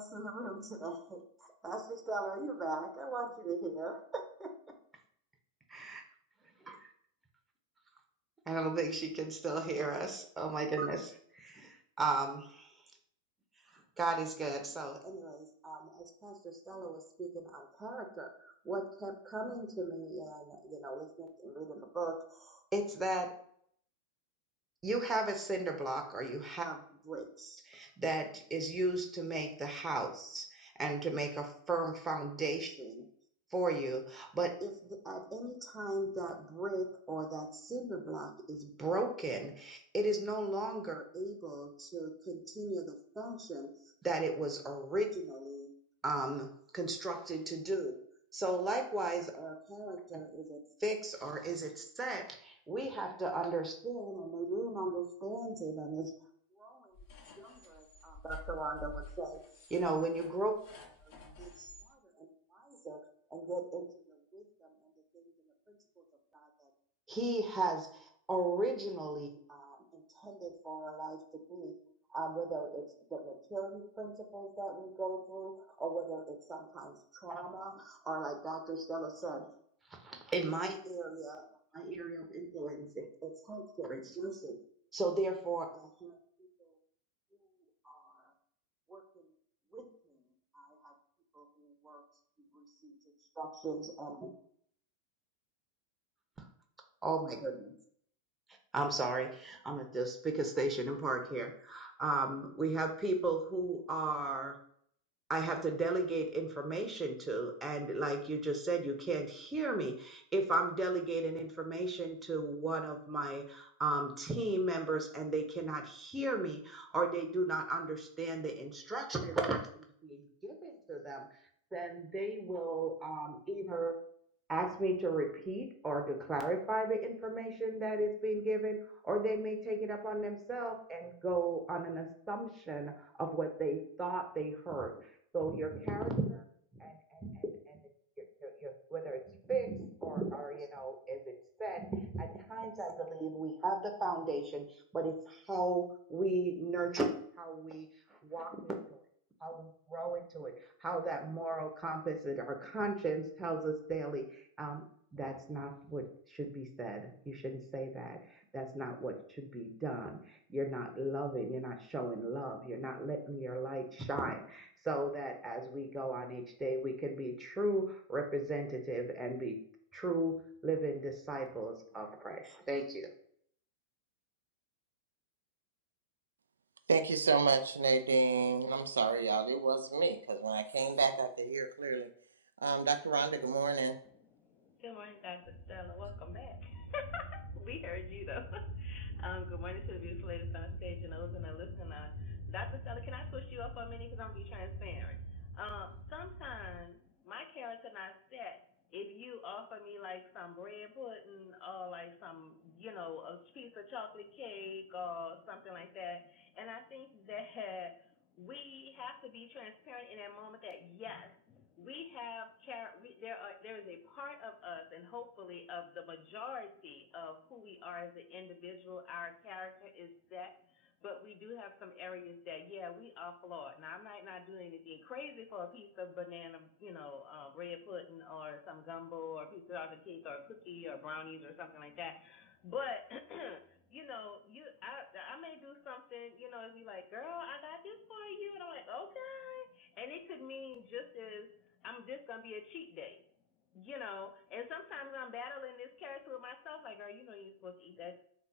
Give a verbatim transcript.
in the room today. Pastor Stella, you're back. I want you to hear. I don't think she can still hear us. Oh my goodness. Um, God is good. So anyways, um, as Pastor Stella was speaking on character, what kept coming to me and, you know, listening and reading the book, it's that you have a cinder block or you have bricks that is used to make the house and to make a firm foundation for you. But if th- at any time that brick or that cinder block is broken, it is no longer able to continue the function that it was originally um, constructed to do. So likewise, our character, is it fixed or is it set? We have to understand, and Nadine understands it and is growing younger, as um, Doctor Wanda would say. You know, when you grow older, you get smarter and wiser and get into the wisdom and the things and the principles of God that He has originally um, intended for our life to be. Um, whether it's the maturity principles that we go through, or whether it's sometimes trauma, or like Doctor Stella said, in my area, my area of influence, it, it's healthcare, it's nursing. So therefore, I have people who are working with me. I have people who work, who receives instructions, and oh my goodness. I'm sorry. I'm at this pick a station and park here. Um, we have people who are I have to delegate information to. And like you just said, you can't hear me. If I'm delegating information to one of my um, team members and they cannot hear me or they do not understand the instruction that is being given to them, then they will um, either ask me to repeat or to clarify the information that is being given, or they may take it up on themselves and go on an assumption of what they thought they heard. So your character and and and and it's your, your, your, whether it's fixed or or you know is it set. At times, I believe we have the foundation, but it's how we nurture it, how we walk into it, how we grow into it, how that moral compass that our conscience tells us daily. Um, that's not what should be said. You shouldn't say that. That's not what should be done. You're not loving. You're not showing love. You're not letting your light shine, so that as we go on each day, we can be true representative and be true living disciples of Christ. Thank you. Thank you so much, Nadine. I'm sorry, y'all. It was me, because when I came back, I could hear clearly. Um, Doctor Rhonda, good morning. Good morning, Doctor Stella. Welcome back. We heard you, though. Um, good morning to the beautiful ladies on stage and those in the listening lounge. Doctor Stella, can I switch you up for a minute because I'm going to be transparent? Um, sometimes my character not set. If you offer me like some bread pudding or like some, you know, a piece of chocolate cake or something like that, and I think that we have to be transparent in that moment that yes, we have char- we, there are there is a part of us, and hopefully of the majority of who we are as an individual, our character is set. But we do have some areas that, yeah, we are flawed. Now, I might not do anything crazy for a piece of banana, you know, uh, bread pudding or some gumbo or a piece of chocolate cake or a cookie or brownies or something like that. But, you know, you, I, I may do something, you know, and be like, girl, I got this for you. And I'm like, okay. And it could mean just as I'm just going to be a cheat day. You know, and sometimes I'm battling this character with myself, like, girl, you know you're supposed to eat that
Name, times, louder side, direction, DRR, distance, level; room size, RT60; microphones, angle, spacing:
voice 1, 0.0-4.5 5.7-6.0 6.6-6.9 8.5-12.7 13.7-23.4 24.8-33.1 33.5-43.7 44.0-45.7 46.0-48.0 48.3-56.1 56.6-56.9 57.4-59.4 59.7-60.6 61.4-62.3 62.5-63.0 63.3-64.5 65.1-65.2 66.3-66.7 67.1-71.8 72.1-79.5 80.0-81.5 81.7-84.6 84.9-86.1 86.6-86.7 87.8-88.1 88.9-89.0 89.7-90.2 90.5-90.9 91.3-92.0 92.5-92.9 93.4-94.3 97.0-97.7 98.7-104.6 105.3-121.3 121.7-124.0 124.5-134.9 135.3-136.4 136.8-137.8 138.2-141.3 141.6-144.7 144.9-149.0 149.4-154.9 155.1-169.6 169.9-173.1, right 2 dB, 15° right, 3 dB, 0.8 m, -37 dB
sound 1, 56.9-61.8, left 1 dB, 55° left, 1.0 m, -50 dB
voice 2, 176.9-182.1 182.6-184.0, right 4 dB, 70° right, 11 dB, 0.3 m, -30 dB
voice 3, 184.4-198.6 198.9-208.1 208.4-233.6 233.9-241.5 241.8-243.2 243.7-248.2, left 6 dB, 35° left, 7 dB, 0.6 m, -46 dB
sound 2, 185.4-196.8, equal, 85° left, 0.7 m, -44 dB
3.7 x 2.8 x 3.8 m, 0.62 s
figure-of-eight pair, 90°, 0 cm